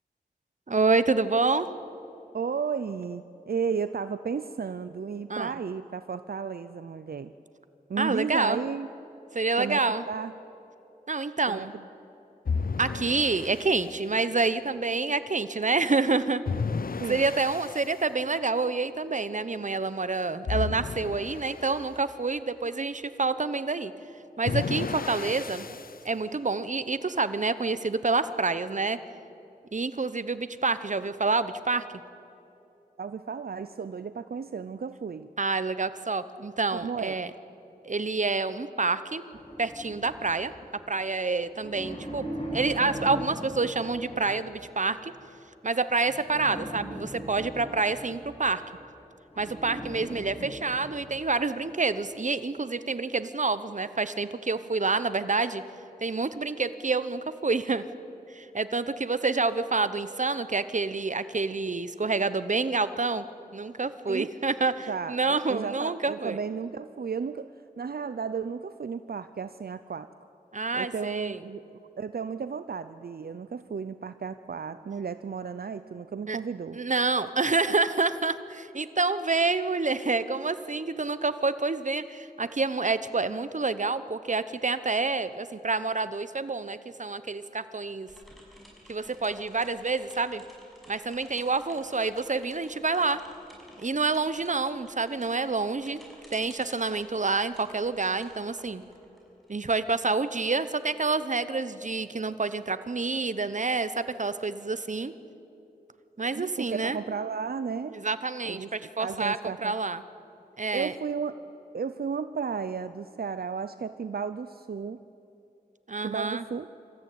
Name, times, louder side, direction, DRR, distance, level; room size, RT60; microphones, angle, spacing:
voice 1, 0.7-1.7 5.3-5.5 8.0-8.6 9.3-10.0 11.1-11.7 12.8-16.4 17.1-23.9 24.4-25.7 26.0-29.0 29.7-31.8 35.4-37.3 37.8-39.2 39.6-40.5 40.9-42.3 42.5-45.1 45.6-48.6 49.4-55.6 56.0-57.8 58.3-63.2 63.5-66.4 70.5-71.4 76.3-76.4 76.7-88.1 88.9-90.4 90.9-93.2 93.8-96.0 96.3-98.8 99.5-105.1 106.2-107.0 107.9-110.0 110.6-110.9 115.9-116.4, right 3 dB, 50° right, 13 dB, 0.9 m, -28 dB
voice 2, 2.3-7.3 7.9-8.9 9.6-10.3 11.5-11.7 17.0-17.3 33.0-35.3 36.8-37.2 64.1-64.3 64.9-67.5 67.8-70.1 70.7-71.6 72.0-76.8 106.3-108.0 108.4-108.7 109.0-109.7 110.7-111.4 111.7-115.0 116.0-116.7, right 6 dB, 75° right, 12 dB, 0.5 m, -33 dB
sound 1, 12.5-13.9 16.4-18.0 20.5-21.8 24.4-26.0, left 5 dB, 65° left, 0.5 m, -33 dB
Steel On Rollers, 39.3-40.9 41.4-44.5 46.0-48.6 49.3-51.2, right 1 dB, 40° left, 6.1 m, -39 dB
sound 2, 88.1-99.6, equal, ahead, 6.3 m, -54 dB
26.0 x 14.0 x 9.3 m, 2.9 s
wide cardioid pair, 50°, 16 cm